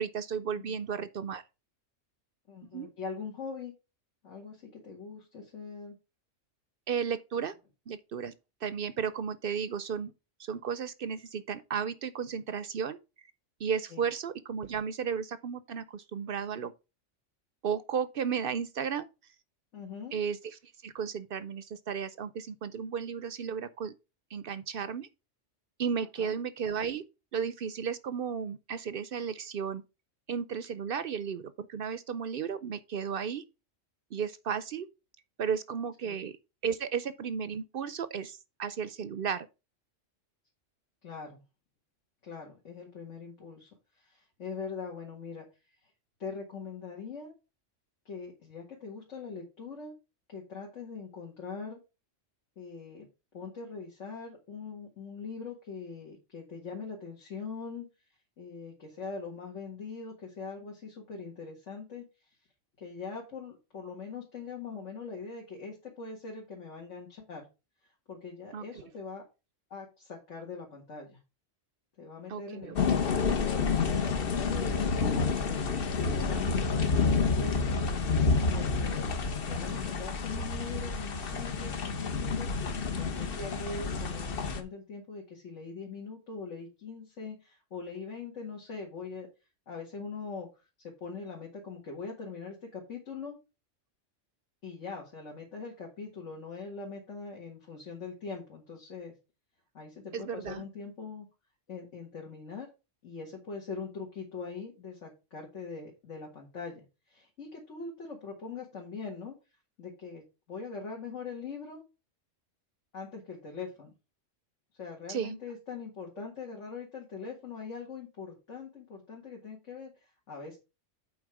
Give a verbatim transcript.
ahorita estoy volviendo a retomar. Ujú. Ujú. ¿Y algún hobby? Algo así que te guste hacer. Eh, lectura, lecturas también, pero como te digo, son son cosas que necesitan hábito y concentración y Sí. esfuerzo, y como ya mi cerebro está como tan acostumbrado a lo poco que me da Instagram, Ujú. es difícil concentrarme en estas tareas, aunque si encuentro un buen libro, sí logra co engancharme y me quedo y Ajá. me quedo ahí. Lo difícil es como hacer esa elección entre el celular y el libro, porque una vez tomo el libro, me quedo ahí y es fácil, pero es como Sí, que ese ese primer impulso es hacia el celular. claro, claro, es el primer impulso. Es verdad, bueno, mira, te recomendaría que, ya que te gusta la lectura, que trates de encontrar, eh, ponte a revisar un, un libro que, que te llame la atención, eh, que sea de los más vendidos, que sea algo así súper interesante, que ya por, por lo menos tengas más o menos la idea de que este puede ser el que me va a enganchar, porque ya eso Okey, te va a sacar de la pantalla, te va a meter en okey, el okey. mundo y te va a meter en la pantalla y eso te va te va a animar muchísimo. Bueno, mira, ya me mandaste un número, principios, principios, y también pierdes como la noción del tiempo de que si leí diez minutos o leí quince o leí veinte, no sé, voy a, a veces uno se pone la meta como que voy a terminar este capítulo y ya, o sea, la meta es el capítulo, no es la meta en función del tiempo. Entonces, ahí se te Es puede pasar verdad. un tiempo en, en terminar y ese puede ser un truquito ahí de sacarte de, de la pantalla. Y que tú te lo propongas también, ¿no? De que voy a agarrar mejor el libro antes que el teléfono. O sea, Sí, realmente es tan importante agarrar ahorita el teléfono. Hay algo importante, importante que tienes que ver. A veces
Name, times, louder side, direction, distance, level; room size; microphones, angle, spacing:
voice 1, 0.0-1.4 2.7-2.9 6.9-7.5 7.9-8.3 8.6-10.1 10.4-13.0 13.6-16.7 17.6-19.1 20.1-23.9 24.3-25.1 25.8-27.0 27.3-29.8 30.3-33.4 34.1-34.9 35.4-36.3 36.6-39.5 68.5-68.6 72.3-72.8 100.1-100.6 115.1-115.4, right 7 dB, 60° right, 0.7 m, -34 dB
voice 2, 2.5-3.7 4.2-6.0 13.9-14.0 19.7-20.2 26.2-26.3 36.0-36.2 41.0-41.4 42.2-45.5 46.2-47.3 48.1-49.9 50.3-51.8 52.6-53.1 53.3-57.9 58.4-62.0 62.8-67.5 67.8-69.2 69.7-71.2 72.0-75.3 75.5-77.9 78.5-79.1 79.5-89.3 89.7-90.5 90.8-93.4 94.6-99.1 99.7-101.3 101.7-102.7 103.0-109.3 109.8-110.2 110.5-111.8 112.9-113.9 114.8-120.6, left 5 dB, 70° left, 2.1 m, -42 dB
sound 1, 72.8-84.6, left 4 dB, 50° left, 1.0 m, -29 dB
8.0 x 4.6 x 4.8 m
omnidirectional pair, 1.3 m